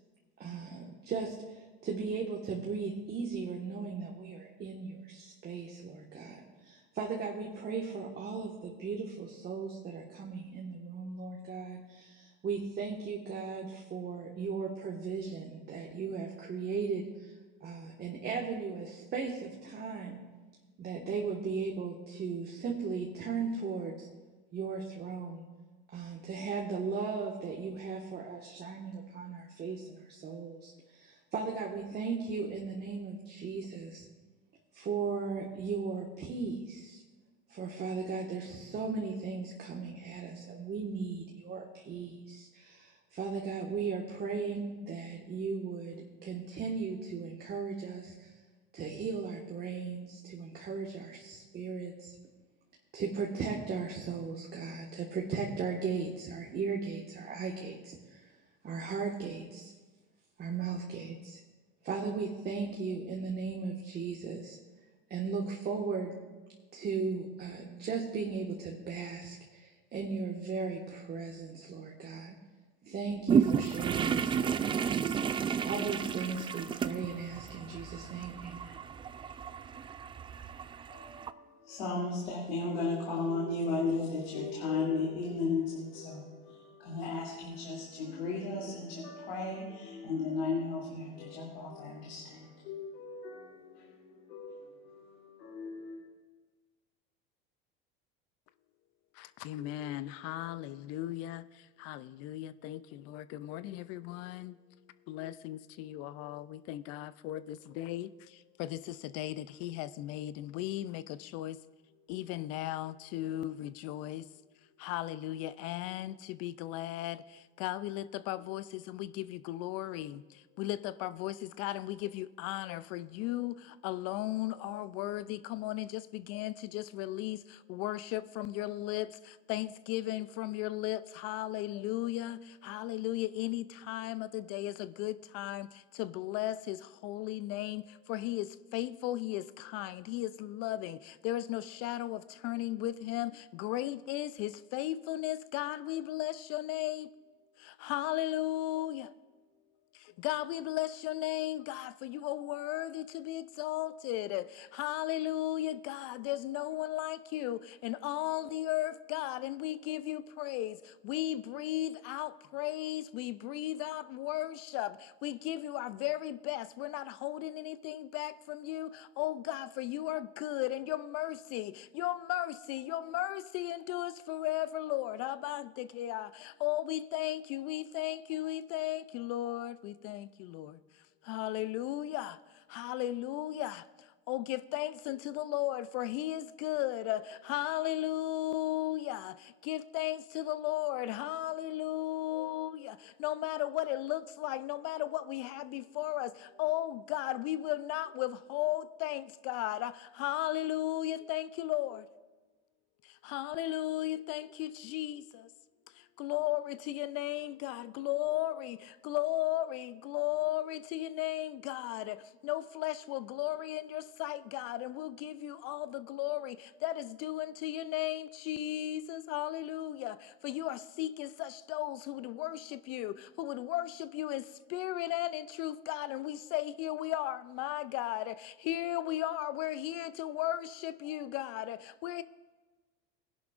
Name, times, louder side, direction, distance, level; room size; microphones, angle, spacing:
voice 1, 0.4-20.2 20.8-24.1 24.5-25.4 25.9-34.1 34.7-37.0 37.5-48.4 48.7-52.1 52.9-58.3 58.6-59.7 60.4-61.4 61.8-64.6 65.1-66.1 66.7-72.4 72.8-75.2 75.6-78.7, right 5 dB, 35° right, 1.6 m, -37 dB
sound 1, 73.3-81.3, right 7 dB, 20° right, 0.3 m, -32 dB
voice 2, 80.9-96.0, left 3 dB, 85° left, 2.8 m, -36 dB
voice 3, 99.2-104.6 105.1-111.6 112.1-114.3 114.8-147.1 147.6-149.1 149.9-180.8 181.2-202.1 203.0-205.5 206.0-232.2, left 15 dB, 55° left, 0.5 m, -36 dB
20.0 x 11.0 x 2.5 m
hypercardioid pair, 95°, 29 cm